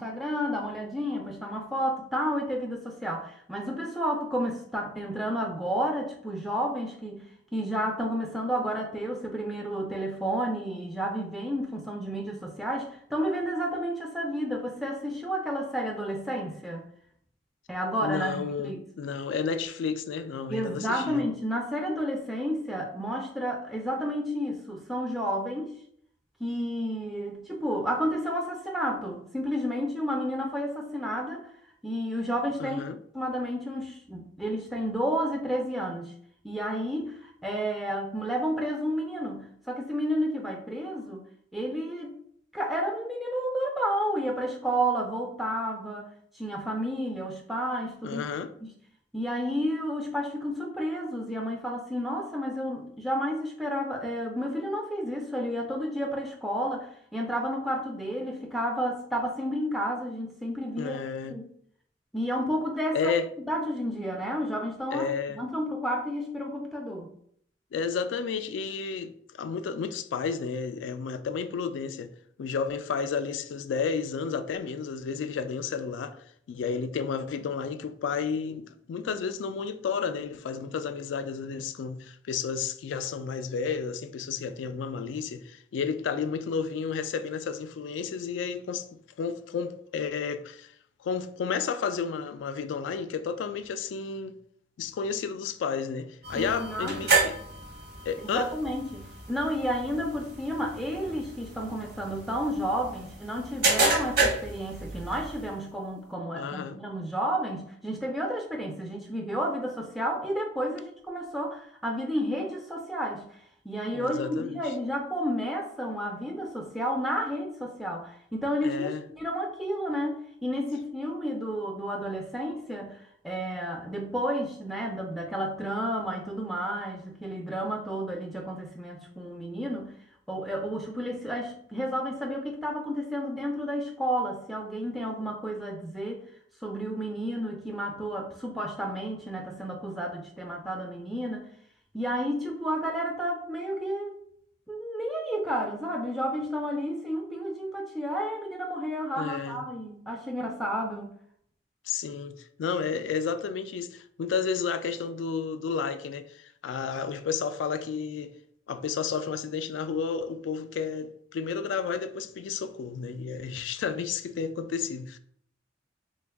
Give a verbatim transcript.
Instagram, dá uma olhadinha, postar uma foto, tal, e ter vida social. Mas o pessoal que começou, tá entrando agora, tipo jovens que, que já estão começando agora a ter o seu primeiro telefone e já vivem em função de mídias sociais, estão vivendo exatamente essa vida. Você assistiu aquela série Adolescência? É agora na Não, Netflix? não, é Netflix, né? Não, ainda não assisti. Exatamente. Na série Adolescência mostra exatamente isso. São jovens que, tipo, aconteceu um assassinato. Simplesmente uma menina foi assassinada e os jovens têm Aham. aproximadamente uns. Eles têm doze, treze anos. E aí é, levam preso um menino. Só que esse menino que vai preso, ele ca- era um menino normal, ia pra escola, voltava, tinha família, os pais, tudo Aham. mais. E aí os pais ficam surpresos e a mãe fala assim: Nossa, mas eu jamais esperava. é, meu filho não fez isso. Ele ia todo dia para a escola, entrava no quarto dele, ficava, estava sempre em casa. A gente sempre via É, isso. E é um pouco dessa é, idade hoje em dia, né? Os jovens estão assim, é, entram pro quarto e respiram o computador. é exatamente. E há muita, muitos pais, né? É uma, até uma imprudência. O jovem faz ali seus dez anos, até menos, às vezes ele já tem um celular, e aí ele tem uma vida online que o pai muitas vezes não monitora, né? Ele faz muitas amizades, às vezes, com pessoas que já são mais velhas, assim, pessoas que já têm alguma malícia, e ele tá ali muito novinho recebendo essas influências, e aí cons- com- com- é, com- começa a fazer uma, uma vida online que é totalmente assim desconhecida dos pais, né? Aí a, ele me. Exato. É, hã? Exatamente. Não, e ainda por cima, eles que estão começando tão jovens e não tiveram essa experiência que nós tivemos como, como é- quando Ah, éramos jovens, a gente teve outra experiência. A gente viveu a vida social e depois a gente começou a vida em redes sociais. E aí hoje em dia eles exatamente. já começam a vida social na rede social. Então eles É, respiram aquilo, né? E nesse filme do, do Adolescência, é, depois, né, da- daquela trama e tudo mais, aquele drama todo ali de acontecimentos com o menino, o- é, os policiais resolvem saber o que estava acontecendo dentro da escola, se alguém tem alguma coisa a dizer sobre o menino que matou, a- supostamente, né, tá sendo acusado de ter matado a menina. E aí, tipo, a galera tá meio que aí, cara, sabe? Os jovens estão ali sem um pingo de empatia. Ah, é, a menina morreu, ha, ha, é. ha, e achei engraçado. Sim, não, é, é exatamente isso. Muitas vezes a questão do, do like, né? A, o pessoal fala que a pessoa sofre um acidente na rua, o povo quer primeiro gravar e depois pedir socorro, né? E é justamente isso que tem acontecido.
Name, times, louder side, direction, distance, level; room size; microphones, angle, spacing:
voice 1, 0.0-16.8 17.7-18.8 20.5-25.7 26.4-31.5 31.8-32.8 33.1-36.1 36.4-41.2 41.5-42.2 42.5-46.1 46.3-48.3 48.6-48.7 49.1-61.0 61.3-61.5 62.1-63.1 63.4-67.1 96.3-97.2 98.2-113.4 113.6-129.9 130.3-136.2 136.6-141.5 141.9-144.2 144.7-151.1, equal, ahead, 0.3 m, -31 dB
voice 2, 18.0-21.2 32.6-33.0 48.0-48.5 60.8-61.4 62.9-63.3 64.9-65.4 67.7-69.1 69.4-72.1 72.4-76.2 76.5-88.9 89.2-90.7 91.0-94.4 94.8-97.4 98.0-98.5 106.3-106.8 113.9-114.6 118.6-119.0 149.2-149.6 151.9-158.3 158.7-165.2, left 6 dB, 90° left, 0.3 m, -32 dB
sound 1, 96.2-105.5, right 4 dB, 60° right, 0.9 m, -30 dB
3.4 x 2.2 x 3.3 m
head